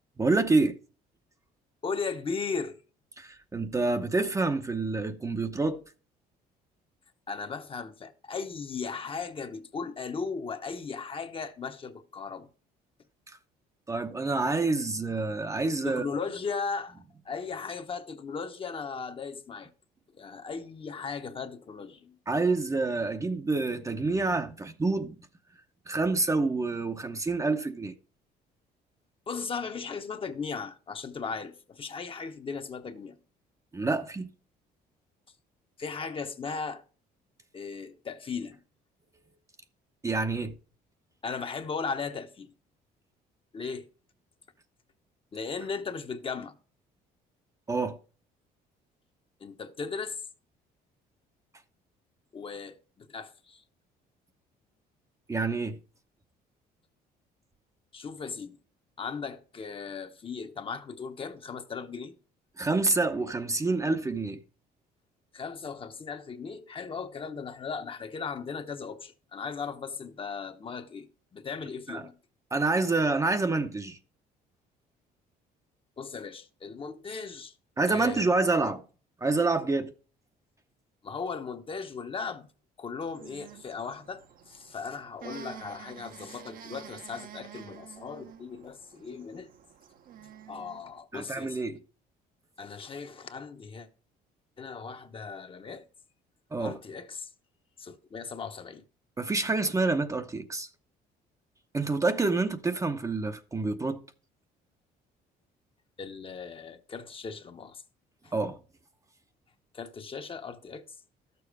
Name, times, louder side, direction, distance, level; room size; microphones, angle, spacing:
voice 1, 0.2-0.8 3.2-5.8 13.3-13.4 13.9-16.1 22.3-25.2 25.9-27.9 33.7-34.3 40.0-40.6 47.7-48.0 55.3-55.8 62.6-64.4 71.9-72.0 72.5-74.0 77.8-78.8 79.2-79.9 91.1-91.8 96.5-96.8 99.2-100.7 101.7-104.0 108.3-108.6, right 3 dB, 20° right, 0.8 m, -27 dB
voice 2, 1.8-2.8 7.3-12.5 15.8-19.7 20.1-22.2 29.3-33.2 35.8-36.8 37.5-38.6 41.2-42.5 43.5-43.9 45.3-46.6 49.4-50.3 52.3-53.6 57.9-58.6 59.0-62.2 65.3-72.2 76.0-77.6 77.9-78.3 81.0-82.5 82.8-89.5 90.5-91.6 92.6-93.9 94.6-95.9 96.6-97.3 97.8-98.8 106.0-107.8 108.2-108.3 109.7-111.0, left 5 dB, 30° left, 1.0 m, -37 dB
sound 1, 83.0-91.0, right 9 dB, 55° right, 1.0 m, -49 dB
12.5 x 6.9 x 4.8 m
cardioid pair, 110°, 17 cm